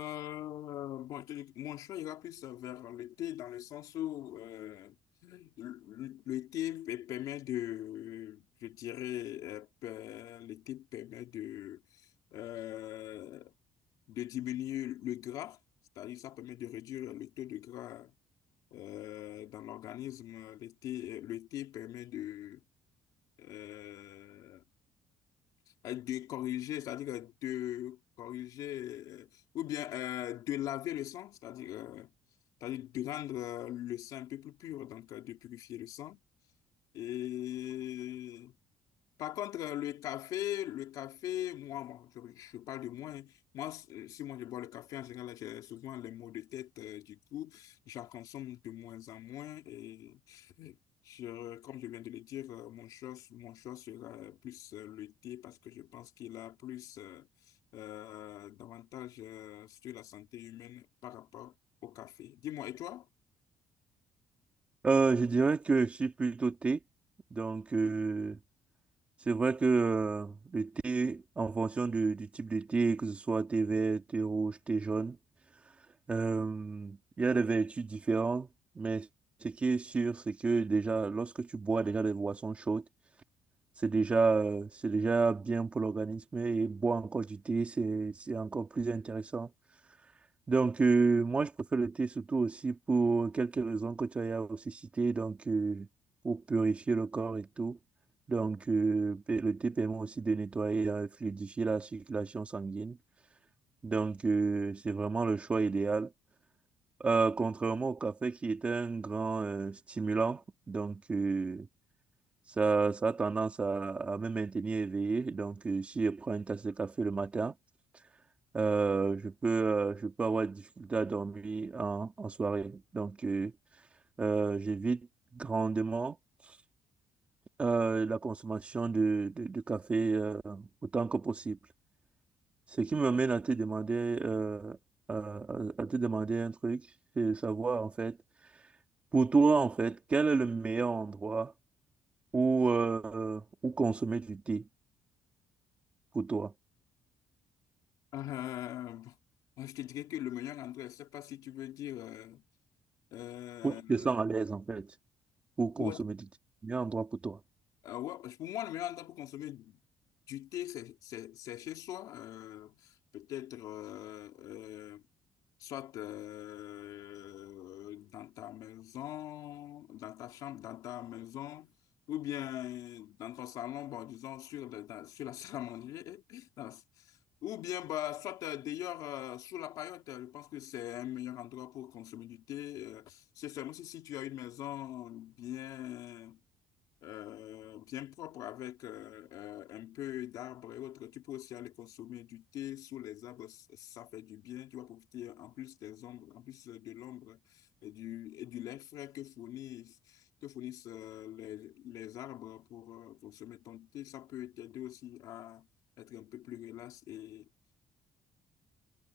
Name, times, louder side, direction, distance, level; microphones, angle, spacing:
voice 1, 0.0-5.0 5.2-13.5 14.1-15.6 16.0-18.1 18.7-22.6 23.4-24.6 25.8-32.1 32.6-36.2 36.9-38.5 39.2-50.8 51.0-61.5 61.8-63.1 148.1-149.2 149.6-152.4 153.1-154.1 155.8-156.1 157.8-159.8 160.3-165.1 165.6-171.7 172.1-186.4 187.0-205.7 206.0-207.5, left 13 dB, 60° left, 3.6 m, -42 dB
voice 2, 64.8-66.8 67.3-68.4 69.3-75.2 76.1-78.5 78.7-79.1 79.4-82.8 83.8-89.5 90.5-95.9 96.2-97.8 98.3-103.0 103.8-106.1 107.0-110.4 110.7-111.7 112.6-117.5 118.5-123.5 124.2-125.0 125.3-126.2 127.6-131.6 132.7-134.8 135.1-136.9 137.1-138.2 139.1-141.5 142.3-144.7 146.1-146.5 153.6-154.9 155.6-156.2 156.6-157.4, right 4 dB, 20° right, 2.6 m, -31 dB
cardioid pair, 180°, 7 cm